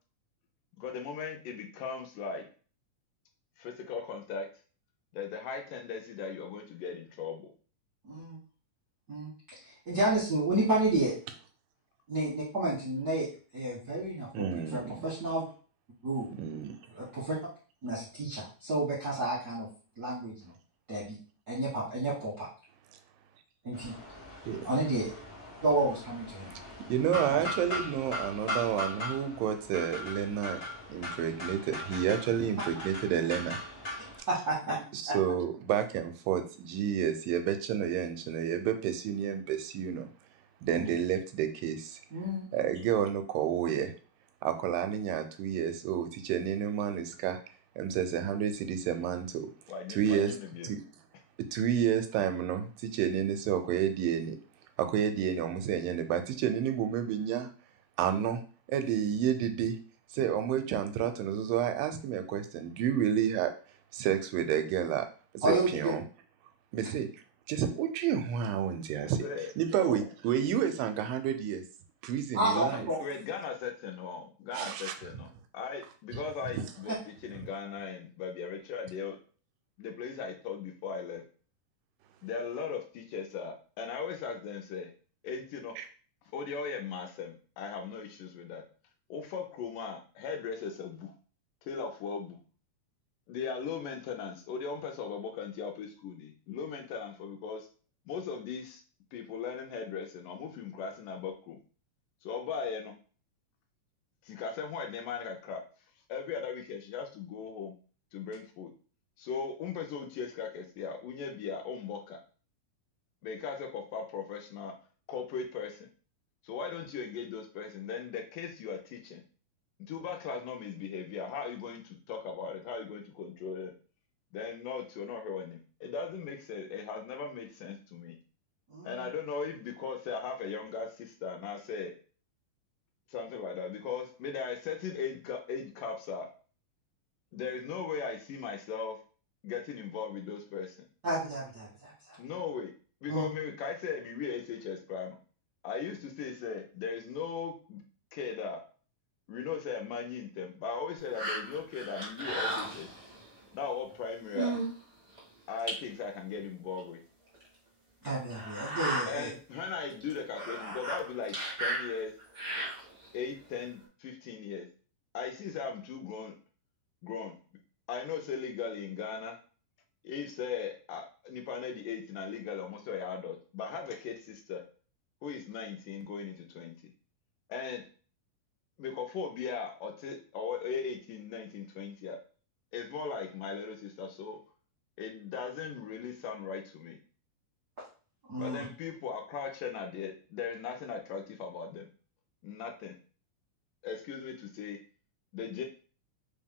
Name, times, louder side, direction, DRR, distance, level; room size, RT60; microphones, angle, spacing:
voice 1, 0.7-2.4 3.6-4.5 5.1-7.5 49.7-50.7 69.0-69.5 69.8-70.1 72.5-75.3 75.5-79.2 79.8-81.2 82.2-84.9 85.2-85.7 86.3-88.6 89.1-91.1 91.7-92.4 93.3-97.7 98.1-98.8 99.1-101.6 102.2-102.9 104.2-105.6 106.1-107.7 108.1-108.7 109.2-112.2 113.2-114.7 115.1-115.9 116.4-119.2 119.8-123.7 124.3-128.2 128.8-131.9 133.1-136.3 137.3-139.0 139.4-140.8 142.2-142.7 143.0-145.2 145.6-147.8 148.1-148.6 149.3-152.9 153.5-154.6 155.5-157.0 159.1-162.1 163.1-164.7 165.1-166.4 167.0-167.4 167.9-169.4 170.0-174.6 175.2-176.8 177.5-177.8 178.8-182.2 182.7-184.4 185.0-187.0 188.4-191.9 192.4-193.0 193.8-194.8 195.3-195.7, left 6 dB, 80° left, 4 dB, 2.2 m, -38 dB
voice 2, 8.0-8.4 9.1-9.3 9.6-11.1 12.1-13.3 13.5-15.4 16.0-16.3 16.9-17.3 17.8-19.7 20.0-20.5 20.9-21.2 21.5-22.5 23.6-23.9 24.6-25.1 25.6-26.5 27.3-27.4 34.3-34.8 35.1-35.2 40.7-40.9 42.1-42.5 65.4-65.9 72.3-73.0 76.9-77.0 128.7-129.1 141.0-142.2 143.1-143.2 158.0-159.3 188.3-188.6, right 2 dB, 60° right, -8 dB, 1.0 m, -31 dB
voice 3, 14.3-15.0 16.4-16.8 24.5-24.7 26.8-30.6 30.9-33.6 34.9-40.1 40.6-42.0 42.5-43.9 44.4-47.4 47.8-49.5 49.9-50.3 50.6-50.8 51.4-54.4 54.8-57.5 58.0-58.4 58.7-59.8 60.1-63.5 63.9-65.1 65.3-66.0 66.7-67.1 67.5-69.3 69.6-71.6 72.0-72.9 74.5-74.9 76.5-76.6 85.8-85.9, right 9 dB, 85° right, 8 dB, 2.2 m, -30 dB
sound 1, 23.7-34.2, left 1 dB, 50° left, 0.8 m, -39 dB
sound 2, 151.1-153.2 153.9-154.0 154.3-154.7 155.2-155.3 155.7-155.8 156.8-156.9 157.3-157.4 158.3-159.0 159.5-159.7 160.0-163.0 163.6-163.7, right 1 dB, 45° right, 0.4 m, -35 dB
5.2 x 2.2 x 3.6 m, 0.39 s
omnidirectional pair, 3.8 m